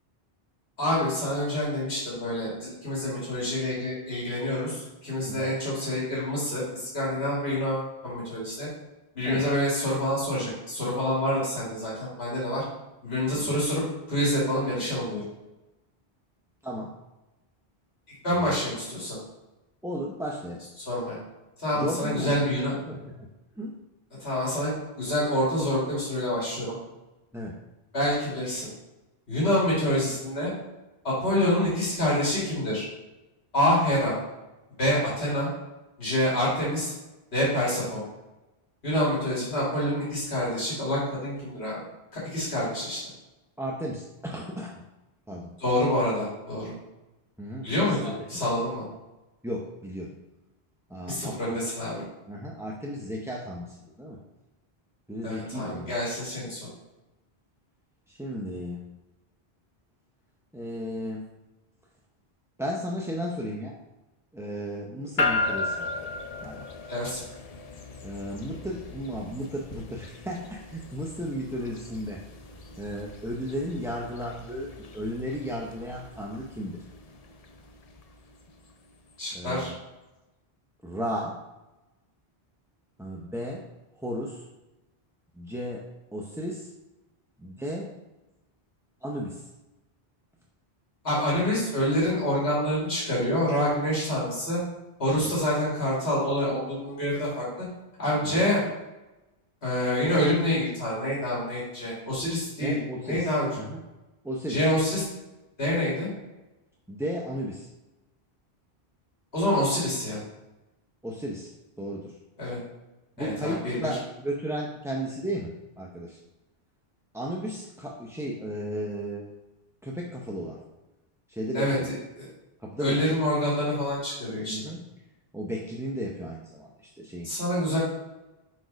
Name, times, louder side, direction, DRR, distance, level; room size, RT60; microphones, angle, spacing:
voice 1, 0.8-8.7 9.1-12.6 13.0-13.8 14.1-15.2 18.2-19.2 20.9-21.2 21.6-22.7 24.2-26.8 27.9-28.7 29.3-30.5 31.0-32.9 33.5-34.2 34.8-35.5 36.0-36.9 37.3-38.0 38.8-41.8 42.1-43.0 45.6-46.7 47.6-48.8 51.1-52.0 55.2-56.7 66.9-67.2 79.2-79.7 91.0-94.6 95.0-97.4 98.0-98.6 99.6-102.8 103.0-103.5 104.5-105.0 105.6-106.1 109.3-110.2 112.4-112.6 113.2-113.9 121.5-122.3 122.8-124.6 127.2-127.8, left 1 dB, 80° left, -7 dB, 2.2 m, -27 dB
voice 2, 16.6-16.9 18.3-18.6 19.8-20.6 21.7-22.4 22.9-23.3 23.6-23.7 27.3-27.6 43.6-44.8 45.3-45.5 47.4-48.1 49.4-50.2 50.9-51.7 52.3-54.2 55.1-55.9 58.1-58.8 60.5-61.3 62.6-63.8 64.3-65.9 66.4-66.7 68.0-72.2 72.8-76.8 79.3-79.8 80.8-81.4 83.0-83.6 83.9-84.4 85.3-85.8 86.1-86.7 87.4-87.9 89.0-89.5 95.2-95.4 98.2-98.4 102.6-103.8 104.2-104.7 106.9-107.7 111.0-111.5 111.8-112.2 113.2-116.2 117.1-119.3 119.8-120.6 121.3-121.9 122.6-123.2 124.5-124.8 125.3-127.3, equal, 5° right, -3 dB, 0.4 m, -34 dB
sound 1, 65.2-79.5, left 3 dB, 45° left, 0.6 m, -36 dB
4.6 x 4.3 x 5.1 m, 1.0 s
omnidirectional pair, 1.0 m